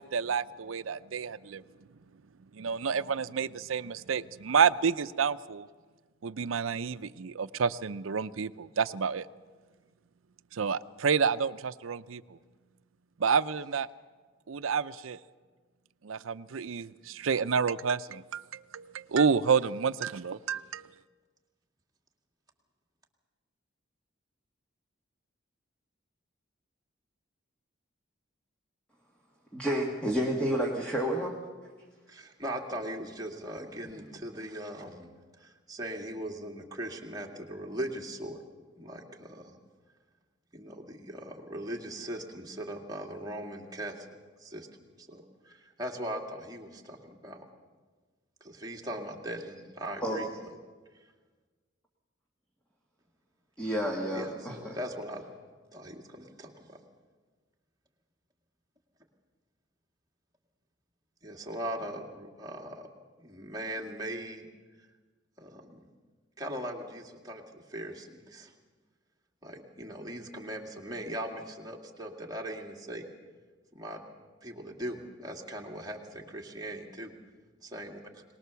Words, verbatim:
their life the way that they had lived. You know, not everyone has made the same mistakes. My biggest downfall would be my naivety of trusting the wrong people. That's about it. So I pray that I don't trust the wrong people. But other than that, all the other shit, like I'm a pretty straight and narrow person. Ooh, hold on, one second, bro. Jay, is there anything you'd like to share with him? No, I thought he was just uh, getting to the, um, saying he wasn't a Christian after the religious sort, like, uh, you know, the uh, religious system set up by the Roman Catholic system. So that's what I thought he was talking about. Because if he's talking about that, I agree. Oh. Yeah, yeah. yeah so that's what I thought he was going to talk about. Yes, a lot of uh, man-made, um, kind of like what Jesus was talking to the Pharisees. Like, you know, these commandments of men, y'all mixing up stuff that I didn't even say for my people to do. That's kind of what happens in Christianity too. Same way.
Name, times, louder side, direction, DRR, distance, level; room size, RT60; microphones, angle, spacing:
voice 1, 0.0-1.6 2.5-5.7 6.2-9.3 10.5-12.2 13.2-13.9 14.5-15.2 16.0-21.0, right 6 dB, 90° right, 14 dB, 0.6 m, -29 dB
voice 2, 29.5-31.3 33.8-34.0 50.0-50.2 53.6-54.8, equal, 5° left, -1 dB, 1.8 m, -30 dB
voice 3, 32.1-35.1 35.4-38.4 38.8-39.5 40.5-44.1 44.4-44.7 45.0-47.4 48.4-50.3 54.1-55.2 55.7-56.8 61.2-62.9 63.2-64.5 65.4-65.8 66.4-68.5 69.4-73.0 73.7-74.1 74.4-77.1 77.6-78.2, right 1 dB, 20° right, 0 dB, 2.2 m, -39 dB
22.5 x 19.5 x 7.0 m, 1.4 s
head